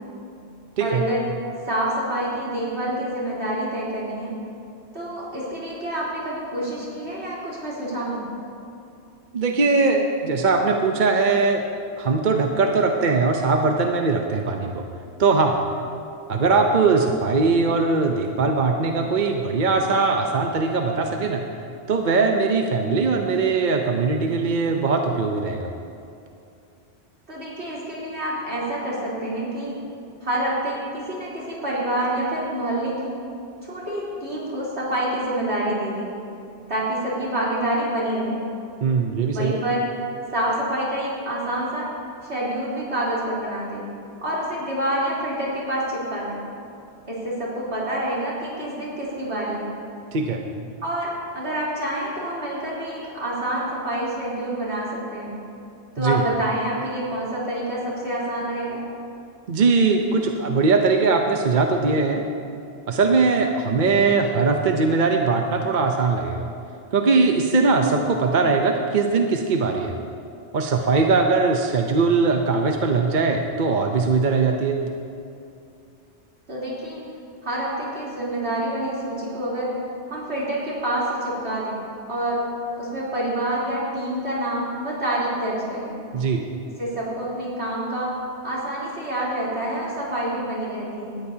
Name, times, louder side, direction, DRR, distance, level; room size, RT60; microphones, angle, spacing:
voice 1, 0.8-1.2 1.7-4.3 4.9-8.2 27.3-29.7 30.2-33.1 33.6-36.1 36.7-38.4 39.3-39.8 40.3-41.9 42.3-43.9 44.2-46.4 47.1-49.7 50.8-55.3 56.0-58.8 76.5-77.0 77.4-79.7 80.1-81.8 82.1-82.4 82.8-85.9 86.8-88.1 88.4-91.2, right 1 dB, 70° right, -7 dB, 3.8 m, -27 dB
voice 2, 9.3-11.6 12.0-14.9 15.2-15.6 16.3-21.4 21.9-25.7 38.8-39.6 50.1-50.4 56.0-56.2 59.5-62.2 62.9-66.5 66.9-69.9 70.5-74.8 86.1-86.4, right 4 dB, 50° right, 3 dB, 0.8 m, -20 dB
18.5 x 13.5 x 2.8 m, 2.6 s
omnidirectional pair, 1.2 m